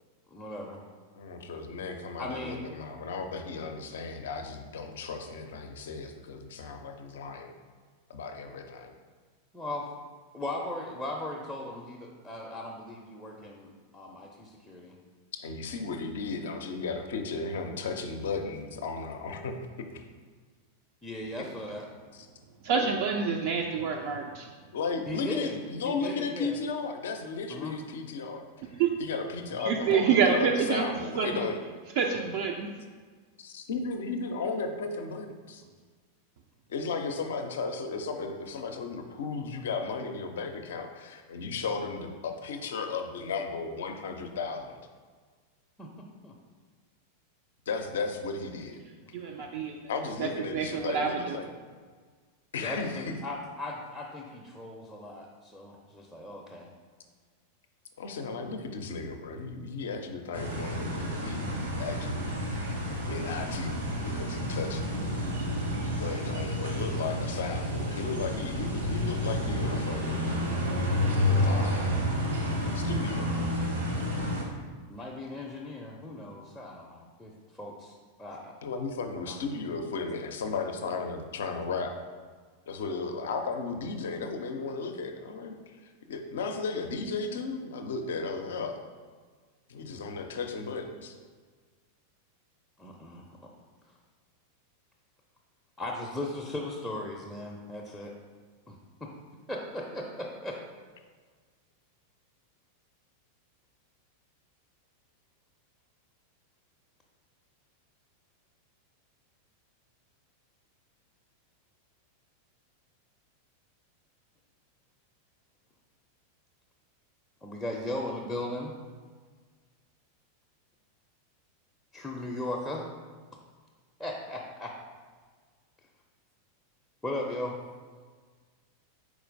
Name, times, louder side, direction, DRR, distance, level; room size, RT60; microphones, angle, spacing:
voice 1, 0.3-0.8 2.2-2.6 9.5-9.9 10.3-15.0 21.0-21.8 25.1-25.5 25.8-26.5 27.5-27.8 29.5-29.7 45.8-45.9 46.2-46.3 52.6-56.7 74.9-78.5 79.1-79.4 92.8-93.2 95.8-98.1 98.7-99.1 99.5-100.6 117.4-118.7 121.9-122.9 124.0-124.7 127.0-127.5, left 1 dB, 5° left, -4 dB, 0.5 m, -37 dB
voice 2, 1.1-7.5 8.1-8.9 15.4-20.0 22.1-22.3 22.7-22.9 24.7-28.4 29.0-31.6 33.4-35.6 36.7-44.8 47.7-48.8 49.9-51.5 52.5-53.2 58.0-62.6 63.1-65.1 65.9-70.4 71.4-72.0 72.7-73.3 78.6-82.0 82.7-85.8 86.1-88.8 89.7-91.1, left 4 dB, 60° left, 5 dB, 0.4 m, -35 dB
voice 3, 22.6-24.5 28.8-28.9 29.6-30.8 31.2-31.4 32.0-32.7 49.1-49.7 50.2-51.4, right 6 dB, 50° right, 1 dB, 0.3 m, -27 dB
sound 1, 60.3-74.4, equal, 70° right, 0.9 m, -30 dB
4.8 x 4.2 x 2.6 m, 1.6 s
figure-of-eight pair, 90°, 0 cm